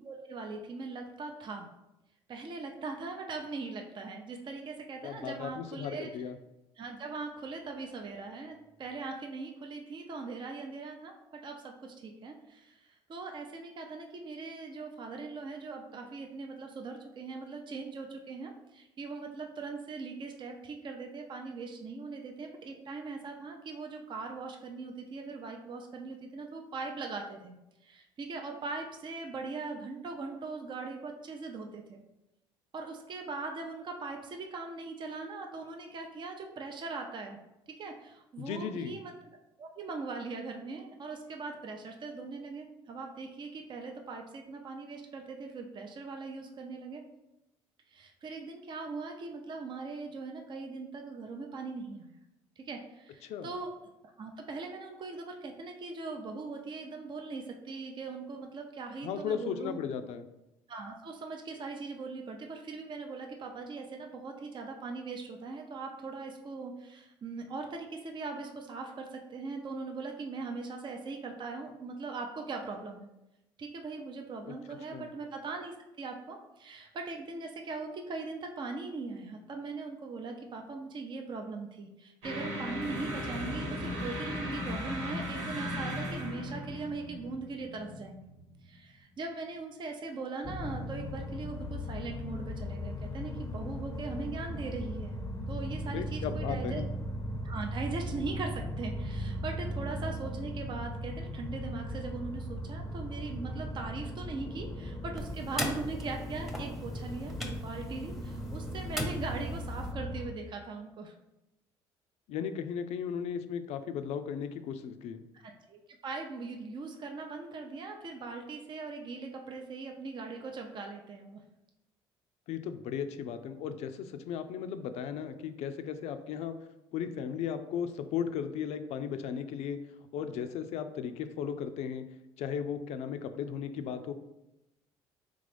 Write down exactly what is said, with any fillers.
बोलने वाली थी मैं, लगता था। पहले लगता था बट अब नहीं लगता है। जिस तरीके से कहते हैं क्या ना जब बात है, आपने आँख सुधार खुले कर दिया। हाँ, जब आँख खुले तभी सवेरा है। पहले आँखें नहीं खुली थी तो अंधेरा ही अंधेरा था, बट अब सब कुछ ठीक है। तो ऐसे में क्या था ना कि मेरे जो फादर इन लॉ हैं, जो अब काफ़ी इतने मतलब सुधर चुके हैं, मतलब चेंज हो चुके हैं, कि वो मतलब तुरंत से लीकेज टैप ठीक कर देते हैं, पानी वेस्ट नहीं होने देते हैं। बट एक टाइम ऐसा था कि वो जो कार वॉश करनी होती थी या फिर बाइक वॉश करनी होती थी ना, तो वो पाइप लगाते थे, ठीक है? और पाइप से बढ़िया घंटों-घंटों उस गाड़ी को अच्छे से धोते थे। और उसके बाद जब उनका पाइप से भी काम नहीं चला ना, तो उन्होंने क्या किया, जो प्रेशर आता है, ठीक है? जी, वो जी, जी। भी मतलब वो भी मँगवा लिया घर में और उसके बाद प्रेशर से धोने लगे। अब आप देखिए कि पहले तो पाइप से इतना पानी वेस्ट करते थे, फिर प्रेशर वाला यूज़ करने लगे। फिर एक दिन क्या हुआ कि मतलब हमारे जो है ना कई दिन तक घरों में पानी नहीं आया, ठीक है? अच्छा। तो हाँ, तो पहले मैंने उनको एक दो बार, कहते हैं ना कि जो बहू होती है एकदम बोल नहीं सकती, कि उनको मतलब क्या ही हाँ, तो थोड़ा मैं सोचना बोलूँ। पड़ जाता है। हाँ, सोच समझ के सारी चीज़ें बोलनी पड़ती है, पर फिर भी मैंने बोला कि पापा जी ऐसे ना बहुत ही ज़्यादा पानी वेस्ट होता है, तो आप थोड़ा इसको उम, और तरीके से भी आप इसको साफ़ कर सकते हैं। तो उन्होंने बोला कि मैं हमेशा से ऐसे ही करता आया हूँ, मतलब आपको क्या प्रॉब्लम है? ठीक है भई, मुझे प्रॉब्लम अच्छा, तो है अच्छा। बट मैं बता नहीं सकती आपको। बट एक दिन जैसे क्या हुआ कि कई दिन तक पानी ही नहीं आया, तब मैंने उनको बोला कि पापा मुझे ये प्रॉब्लम थी, कि अगर हम पानी नहीं बचाएँगे तो सिर्फ़ दो तीन दिन की प्रॉब्लम है, एक दिन ऐसा आएगा कि हमेशा के लिए हम एक-एक बूँद के लिए तरस जाएँगे। जब मैंने उनसे ऐसे बोला ना, तो एक बार के लिए वो बिल्कुल साइलेंट मोड पे चले गए। कहते हैं ना कि बहू होके हमें ज्ञान दे रही है, तो ये सारी अरे, चीज़ क्या कोई बात है! डाइजेस्ट हाँ, डाइजेस्ट नहीं कर सकते। बट थोड़ा-सा सोचने के बाद, कहते हैं ना ठंडे दिमाग से जब उन्होंने सोचा, तो मेरी मतलब तारीफ़ तो नहीं की, बट उसके बाद उन्होंने क्या किया, एक पोछा लिया, एक बाल्टी ली, उससे मैंने गाड़ी को साफ करते हुए देखा था उनको। यानी कहीं न कहीं उन्होंने इसमें काफ़ी बदलाव करने की कोशिश की। हाँ जी, कि पाइप यू यूज़ करना बंद कर दिया, फिर बाल्टी से और एक गीले कपड़े से ही अपनी गाड़ी को चमका लेते हैं वो। तो ये तो बड़ी अच्छी बात है और जैसे सच में आपने मतलब बताया ना कि कैसे-कैसे आपके यहाँ पूरी फैमिली आपको सपोर्ट करती है लाइक पानी बचाने के लिए और जैसे-जैसे आप तरीके फ़ॉलो करते हैं, चाहे वो क्या नाम है कपड़े धोने की बात हो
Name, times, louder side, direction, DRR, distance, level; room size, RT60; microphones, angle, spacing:
voice 1, 0.0-1.7 2.3-6.1 6.8-27.5 27.8-32.0 32.7-37.4 37.8-39.1 39.6-47.0 47.9-52.2 52.6-53.7 54.0-59.8 60.7-73.1 73.6-88.3 88.6-95.2 95.5-96.8 97.4-111.1 115.3-121.4, right 4 dB, 45° right, 3 dB, 0.5 m, -40 dB
voice 2, 5.0-6.4 38.4-39.0 53.2-53.5 59.0-60.3 74.4-74.5 74.9-75.1 95.9-96.9 112.3-115.2 122.5-126.5 126.9-129.8 130.1-132.1 132.4-134.1, left 8 dB, 70° left, 9 dB, 0.4 m, -36 dB
sound 1, 82.2-88.7, left 1 dB, 75° right, 1.2 m, -37 dB
sound 2, 90.4-110.3, equal, 25° left, 0.5 m, -38 dB
sound 3, 105.1-109.9, left 1 dB, ahead, 0.8 m, -40 dB
3.8 x 3.4 x 3.3 m, 0.93 s
supercardioid pair, 75°, 11 cm